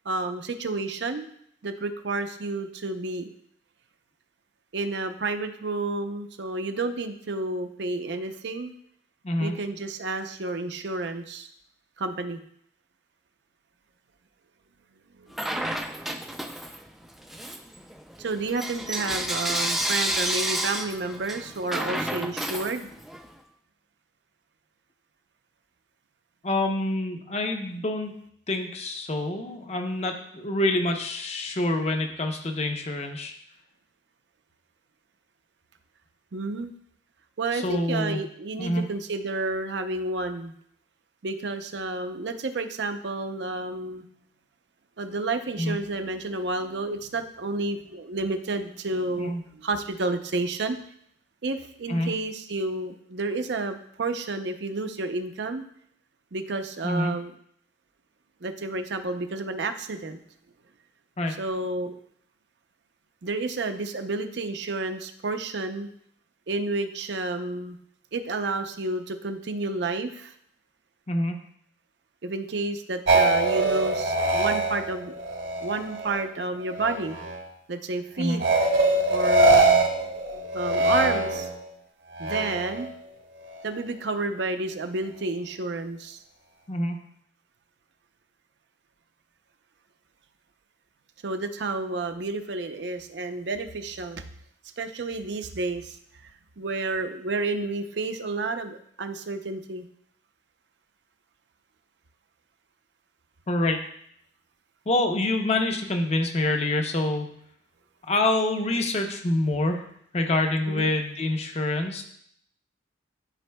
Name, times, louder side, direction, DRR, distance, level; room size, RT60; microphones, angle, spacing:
voice 1, 0.0-1.3 1.6-3.3 4.7-8.7 9.4-11.5 12.0-12.4 15.1-15.8 18.2-22.9 36.3-36.7 37.4-40.5 41.2-44.0 45.0-50.8 51.4-55.6 56.3-57.3 58.4-60.2 61.4-62.0 63.2-65.9 66.5-67.8 68.1-70.3 72.2-75.2 75.6-77.2 77.7-78.4 79.1-79.6 80.5-81.5 82.2-82.9 83.6-86.2 91.2-94.2 94.8-96.3 96.6-99.9 110.7-110.9, right 3 dB, 65° right, 7 dB, 0.6 m, -30 dB
Bell / Coin (dropping), 15.3-16.9 17.3-23.3, right 1 dB, ahead, 0.3 m, -30 dB
voice 2, 26.4-28.1 28.5-33.3 37.5-38.2 38.6-38.8 45.6-45.8 49.2-49.4 51.9-52.1 56.8-57.1 61.2-61.3 71.1-71.4 78.2-78.4 86.7-87.0 103.5-103.8 104.9-107.3 108.1-109.9 110.1-112.0, left 2 dB, 35° left, 4 dB, 0.7 m, -26 dB
sound 1, 73.1-76.3 76.6-77.4 78.4-81.6 82.1-82.9, right 2 dB, 80° right, 1.2 m, -23 dB
12.5 x 4.3 x 2.2 m, 0.68 s
head